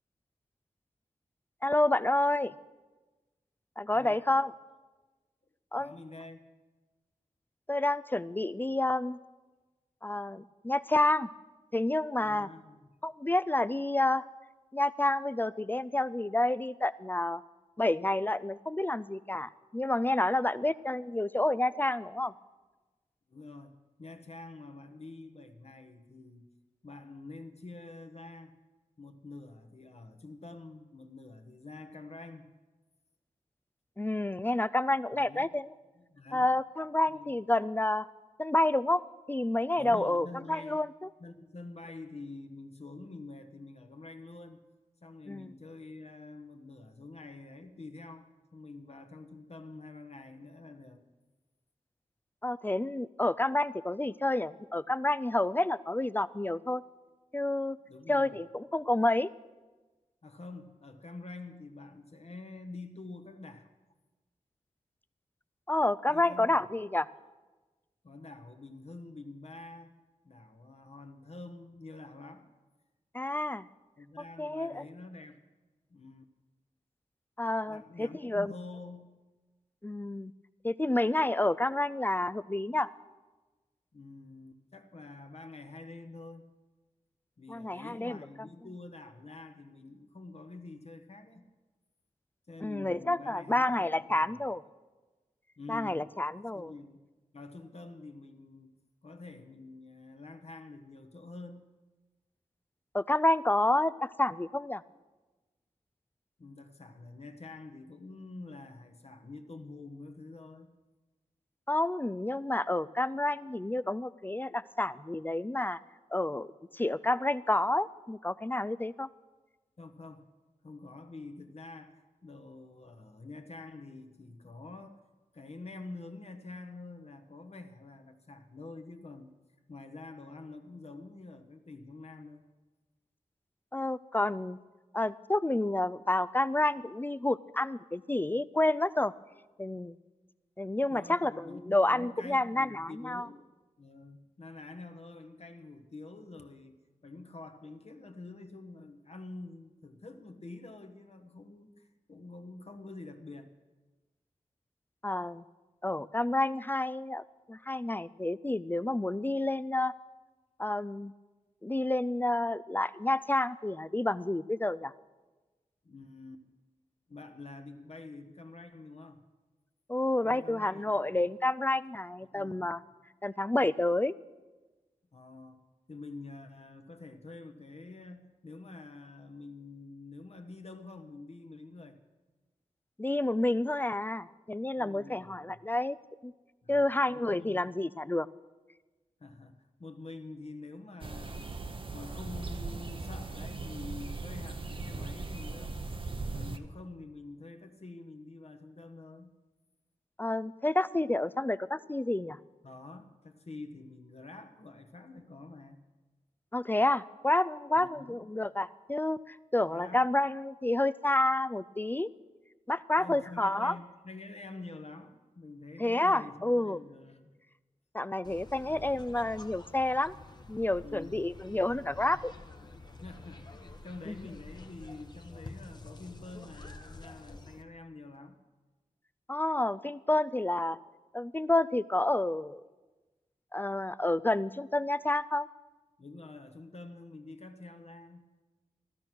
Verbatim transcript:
Alo bạn ơi, bạn có ở đấy không? Ơ, có mình đây. tôi đang chuẩn bị đi um, ờ, Nha Trang. Thế nhưng mà À, không biết là đi ờ, Nha Trang bây giờ thì đem theo gì đây? Đi tận uh, bảy ngày lận mà không biết làm gì cả. Nhưng mà nghe nói là bạn biết ờ, nhiều chỗ ở Nha Trang đúng không? đúng rồi. Nha Trang mà bạn đi bảy ngày thì bạn nên chia ra, một nửa thì ở trung tâm, một nửa thì ra Cam Ranh. Ừ, nghe nói Cam Ranh cũng đẹp đấy. Thế Đấy, ờ, đấy. Cam Ranh thì gần ờ, sân bay đúng không? Thì mấy ngày Đúng đầu ở rồi, Cam sân Ranh bay luôn chứ. sân sân bay thì mình xuống mình mệt thì mình ở Cam Ranh luôn, xong rồi Ừ. mình chơi à, một nửa số ngày đấy tùy theo, xong mình vào trong trung tâm hai ba ngày nữa là được. Ờ, thế ở Cam Ranh thì có gì chơi nhỉ? Ở Cam Ranh thì hầu hết là có resort nhiều thôi. Chứ Đúng chơi thì rồi. cũng không có mấy. À không, ở Cam Ranh thì bạn sẽ đi tour các đảo. Ờ, ở Cam Đi Ranh các có đảo gì đảo, nhỉ? có đảo Bình Hưng, Bình Ba, đảo à, Hòn Thơm, nhiều đảo lắm. À, Thật ok. ra ngoài đấy nó đẹp. Ừ. Ờ, Bạn thế ngắm thì san hô. ừm, thế thì mấy ngày ở Cam Ranh là hợp lý nhỉ? Ừ. Chắc là ba ngày hai đêm thôi, vì Ba ở ngày hai đấy đêm ở ngoài Cam đi Ranh. tour đảo ra thì mình cũng không có cái gì chơi khác ấy, cho Ừ, nên đấy mình chắc ba là ngày hai ba ngày là đêm chán rồi. Ừ. Ba ngày là chán Xong rồi. rồi vào trung tâm thì mình có thể mình à, lang thang được nhiều chỗ hơn. Ở Cam Ranh có đặc sản gì không nhỉ? Đặc sản ở Nha Trang thì cũng là hải sản như tôm hùm các thứ thôi. Không, nhưng mà ở Cam Ranh hình như có một cái đặc sản gì đấy mà ở chỉ ở Cam Ranh có ấy. Thì có cái nào như thế không? Không, không, không có, vì thực ra đồ ở Nha Trang thì chỉ có cái nem nướng Nha Trang thôi, là có vẻ là đặc sản thôi, chứ còn ngoài ra đồ ăn nó cũng giống như ở các tỉnh trong Nam thôi. Ờ, còn ờ, trước mình ờ, vào Cam Ranh cũng đi hụt ăn một cái gì ấy, quên mất rồi. Ừ, ừ, nhưng mà Nó chắc là cũng giống đồ ăn bánh cũng na canh na hủ ná nhau. tiếu, ờ, na ná nhau thôi, bánh canh hủ tiếu rồi bánh khọt bánh kiếc các thứ, nói chung là ăn thưởng thức một tí thôi, chứ nó không cũng cũng không có gì đặc biệt. Ờ, ở Cam Ranh hai hai ngày thế thì nếu mà muốn đi lên ờ, ờm, đi lên ờ, lại Nha Trang thì ờ, đi bằng gì bây giờ nhỉ? Ừm, bạn là định bay đến Cam Ranh đúng không? Ừ, Bay bay từ Hà bay Nội đến Cam Ranh này tầm ờ, à, tầm tháng bảy tới. ờ, thì mình à, có thể thuê một cái, nếu mà mình nếu mà đi đông không, mình đi mấy người? Đi một mình thôi à, thế nên là Đi một mới phải hỏi mình. bạn đấy. Chứ À, hai một người thì làm mình. gì chả được. Một mình thì nếu mà mà không sợ ấy thì thuê hẳn cái xe máy mình nữa, còn nếu không thì mình thuê taxi mình đi vào trung tâm thôi. Ờ, thế taxi thì ở trong đấy có taxi gì nhỉ? Có taxi thì mình Grab gọi Pháp mới có mà. Ờ thế à, Grab Grab Ừ. cũng được à? Chứ tưởng là Cam Grab. Ranh thì hơi xa một tí, bắt Grab Không, hơi Grab khó. anh anh ấy em nhiều lắm, mình thấy Thế nó à? đầy Ừ, sẵn rồi. Ừ. dạo này thấy xanh hết em ờ, nhiều xe lắm, nhiều chuẩn Ừ. bị còn nhiều hơn cả Grab ấy. Trong đấy mình thấy thì trong đấy là có Vinpearl mà, đâm ra là xanh em nhiều lắm. Ờ, Vinpearl thì là ờ, Vinpearl thì có ở ờ, ở gần trung tâm Nha Trang không? Đúng rồi, ở trung tâm mình đi cáp treo ra.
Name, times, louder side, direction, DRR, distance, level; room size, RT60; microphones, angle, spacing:
voice 1, 1.6-2.5 3.8-4.5 5.7-6.0 7.7-9.2 10.0-11.3 11.7-12.5 13.0-14.3 14.7-17.4 17.8-22.3 34.0-35.7 36.3-38.1 38.4-39.0 39.3-41.1 45.3-45.5 52.4-56.8 57.3-57.8 58.1-59.3 65.7-67.1 73.1-73.7 74.4-74.8 77.4-78.5 79.8-80.3 80.6-82.9 87.5-88.2 92.6-94.6 95.7-96.7 102.9-104.8 111.7-115.8 116.1-116.5 116.7-119.1 133.7-134.6 134.9-139.1 139.6-140.0 140.6-143.3 155.0-155.4 155.8-157.2 157.5-159.9 160.6-161.1 161.6-164.9 169.9-172.8 173.2-174.1 183.0-186.0 186.2-186.3 186.7-188.3 200.2-202.4 206.5-212.1 212.7-213.7 215.8-216.8 217.9-220.1 220.5-222.3 224.1-224.2 229.3-230.8 231.1-232.6 233.5-235.5, left 2 dB, 15° left, 17 dB, 0.4 m, -29 dB
voice 2, 3.9-4.2 5.8-6.4 12.2-13.0 23.3-26.5 26.8-28.6 29.0-32.5 35.1-35.5 35.9-36.5 37.1-37.3 39.8-40.9 41.2-44.6 45.0-51.1 57.8-58.4 60.2-63.7 66.1-66.7 68.0-69.9 70.2-72.5 74.0-75.4 75.9-76.3 77.7-79.1 83.9-86.5 87.4-91.5 92.5-94.3 95.6-96.1 96.5-97.0 97.3-101.7 106.4-110.7 119.8-120.3 120.6-125.0 125.3-129.3 129.7-132.4 140.9-143.5 143.8-153.5 165.8-166.4 167.1-169.2 170.2-171.3 172.2-172.8 175.1-175.6 175.9-182.0 184.8-185.6 186.6-187.7 189.2-195.8 196.3-199.4 202.6-205.8 207.8-208.3 209.7-210.1 213.0-217.3 220.8-221.3 223.0-228.4 236.0-238.3, left 3 dB, 50° left, 7 dB, 1.2 m, -47 dB
sound 1, 191.0-196.6, right 3 dB, 40° right, 0.9 m, -39 dB
sound 2, 218.2-227.6, left 2 dB, 30° left, 1.0 m, -49 dB
15.5 x 12.5 x 6.1 m, 1.2 s
wide cardioid pair, 95°, 13 cm